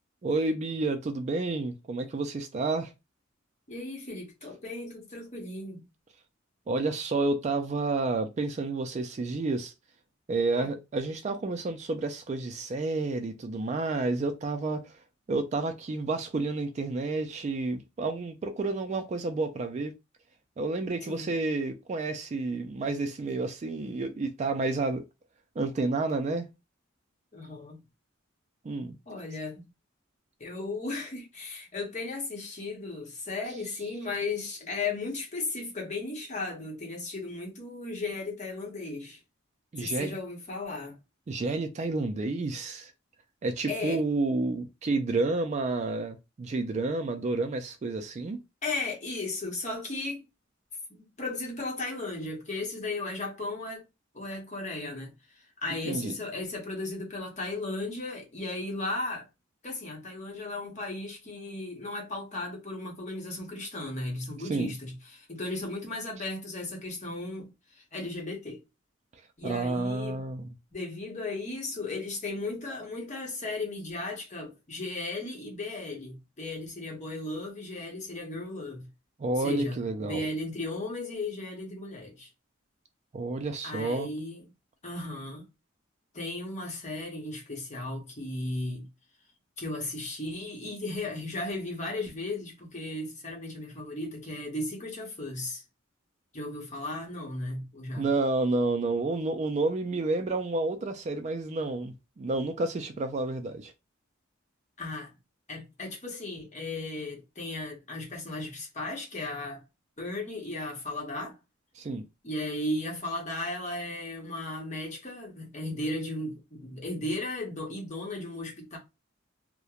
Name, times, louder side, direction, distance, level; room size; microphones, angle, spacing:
voice 1, 0.2-2.9 6.7-9.7 10.3-14.9 15.3-19.9 20.6-25.0 25.6-26.5 28.6-29.0 39.7-40.2 41.3-42.9 43.4-48.4 55.9-56.1 64.5-64.7 69.4-70.5 79.2-80.3 83.1-84.1 98.0-103.7 111.8-112.0, right 3 dB, 35° right, 0.3 m, -30 dB
voice 2, 3.7-5.9 10.5-10.7 21.0-21.3 27.3-27.8 29.1-29.6 30.4-39.2 39.7-41.0 43.7-44.0 48.6-50.2 50.9-53.8 54.1-59.3 59.6-68.6 69.4-70.2 70.7-78.9 79.3-82.3 83.6-84.5 84.8-85.5 86.1-88.9 89.6-95.6 96.3-98.1 104.8-105.1 105.5-109.6 110.0-111.4 112.2-118.8, left 2 dB, 35° left, 0.9 m, -36 dB
3.0 x 2.1 x 2.3 m
head